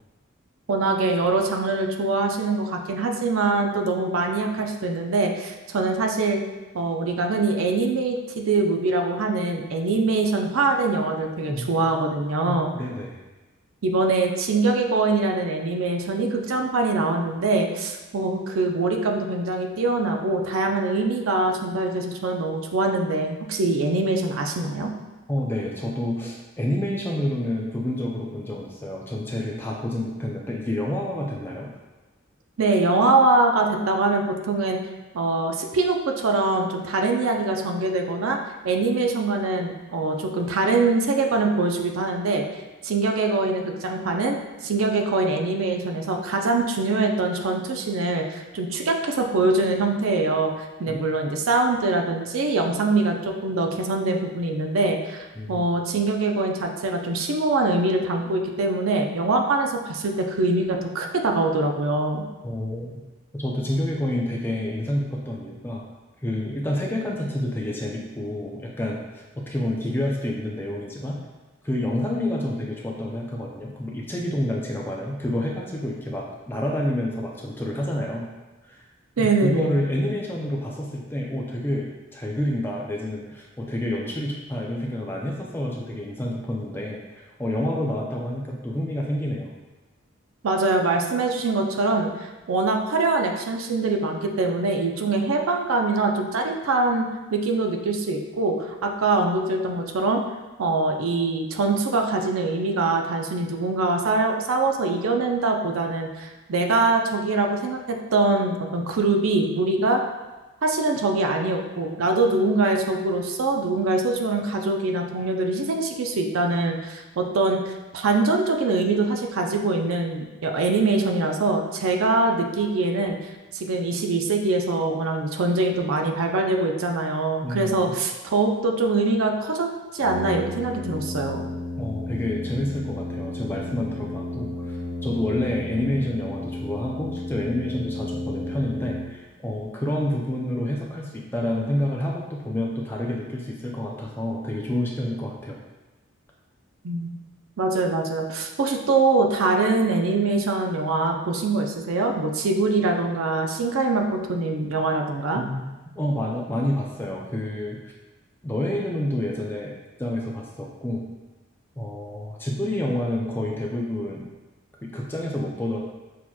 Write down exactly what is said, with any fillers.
워낙에 여러 장르를 좋아하시는 것 같긴 하지만 또 너무 마니악할 수도 있는데 저는 사실 어, 우리가 흔히 애니메이티드 무비라고 하는 애니메이션화하는 영화들을 되게 좋아하거든요. 이번에 진격의 거인이라는 애니메이션이 극장판이 나왔는데 어, 그 몰입감도 굉장히 뛰어나고 다양한 의미가 전달돼서 저는 너무 좋았는데 혹시 이 애니메이션 아시나요? 어, 네. 저도 애니메이션으로는 부분적으로 본 적은 있어요. 전체를 다 보진 못했는데 이게 영화화가 됐나요? 네, 영화화가 된다고 하면 보통은 어, 스핀오프처럼 좀 다른 이야기가 전개되거나 애니메이션과는 어, 조금 다른 세계관을 보여주기도 하는데 진격의 거인의 극장판은 진격의 거인 애니메이션에서 가장 중요했던 전투신을 좀 축약해서 보여주는 형태예요. 근데 물론 이제 사운드라든지 영상미가 조금 더 개선된 부분이 있는데 음. 어, 진격의 거인 자체가 좀 심오한 의미를 담고 있기 때문에 영화관에서 봤을 때 그 의미가 더 크게 다가오더라고요. 어, 저도 진격의 거인 되게 인상 깊었던 이유가 그 일단 세계관 자체도 되게 재밌고 약간 어떻게 보면 기괴할 수도 있는 내용이지만 그 영상미가 좀 되게 좋았다고 생각하거든요. 그뭐 입체기동 장치라고 하나요? 그거 해가지고 이렇게 막 날아다니면서 막 전투를 하잖아요. 그래서 네네네. 그거를 애니메이션으로 봤었을 때, 오, 되게 잘 그린다, 내지는 어, 되게 연출이 좋다 이런 생각을 많이 했었어가지고 되게 인상 깊었는데 어, 영화로 나왔다고 하니까 또 흥미가 생기네요. 맞아요. 말씀해주신 것처럼 워낙 화려한 액션 씬들이 많기 때문에 일종의 해방감이나 좀 짜릿한 느낌도 느낄 수 있고, 아까 언급드렸던 것처럼, 어, 이 전투가 가지는 의미가 단순히 누군가와 싸, 싸워서 이겨낸다 보다는 내가 적이라고 생각했던 어떤 그룹이, 우리가 사실은 적이 아니었고, 나도 누군가의 적으로서 누군가의 소중한 가족이나 동료들을 희생시킬 수 있다는 어떤 반전적인 의미도 사실 가지고 있는 애니메이션이라서 제가 느끼기에는 지금 이십일 세기에서 워낙 전쟁이 또 많이 발발되고 있잖아요. 그래서 음, 더욱더 좀 의미가 커졌지 않나 이렇게 생각이 들었어요. 어, 되게 재밌을 것 같아요. 지금 말씀만 들어봐도 저도 원래 애니메이션 영화도 좋아하고 실제 애니메이션도 자주 보는 편인데 어, 그런 부분으로 해석할 수 있다라는 생각을 하고 또 보면 또 다르게 느낄 수 있을 것 같아서 되게 좋은 시간일 것 같아요. 음, 맞아요, 맞아요. 혹시 또 다른 애니메이션 영화 보신 거 있으세요? 뭐 지브리라던가 신카이 마코토님 영화라던가? 어, 많이, 많이 봤어요. 그 너의 이름은도 예전에 극장에서 봤었고 어, 지브리 영화는 거의 대부분 그 극장에서 못 보던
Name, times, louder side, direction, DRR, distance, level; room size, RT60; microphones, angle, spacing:
voice 1, 0.7-6.4 6.7-12.7 13.8-24.9 32.6-34.8 35.1-38.4 38.6-42.4 42.8-44.4 44.6-62.2 79.2-79.8 90.4-100.2 100.6-110.0 110.6-123.2 123.5-129.7 129.9-131.4 146.8-147.1 147.6-155.4, right 3 dB, 80° right, 3 dB, 0.5 m, -23 dB
voice 2, 12.5-13.2 25.3-31.7 50.9-51.0 55.4-55.6 62.4-63.0 63.3-65.8 66.2-71.2 71.6-78.3 78.7-78.8 79.2-89.5 127.4-128.0 131.8-145.6 155.4-155.7 156.0-157.9 158.4-161.0 161.8-164.3 164.8-165.8, left 1 dB, 10° left, -2 dB, 0.4 m, -28 dB
Brass instrument, 130.0-139.5, left 2 dB, 75° left, 1.1 m, -33 dB
6.3 x 2.8 x 2.3 m, 1.1 s
head